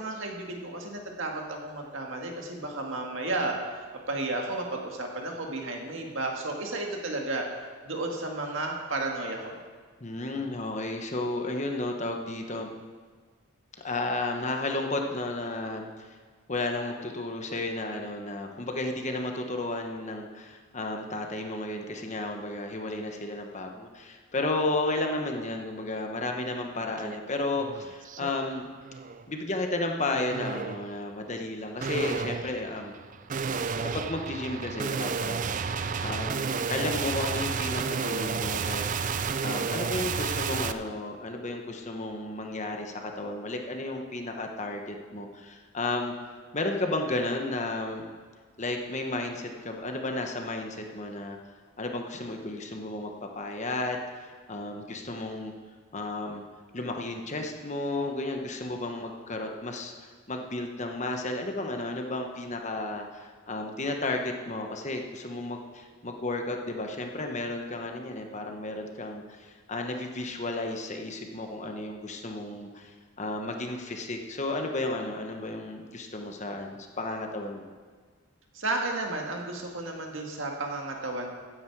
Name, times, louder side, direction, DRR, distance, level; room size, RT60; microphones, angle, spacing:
voice 1, 0.0-7.5 7.8-9.6 78.5-81.3, right 2 dB, 65° right, 1 dB, 1.9 m, -33 dB
voice 2, 10.0-12.7 13.8-16.2 16.5-28.7 29.3-32.9 33.8-38.9 39.4-46.1 46.5-48.0 48.6-51.4 51.8-54.0 54.5-55.5 55.9-56.4 56.7-72.9 73.2-77.7, left 2 dB, 35° left, 3 dB, 1.1 m, -33 dB
sound 1, 27.0-27.2 27.6-28.3 28.8-29.2 30.3-30.9 31.8-40.7, right 5 dB, 35° right, 0.4 m, -31 dB
15.5 x 9.5 x 4.7 m, 1.5 s
head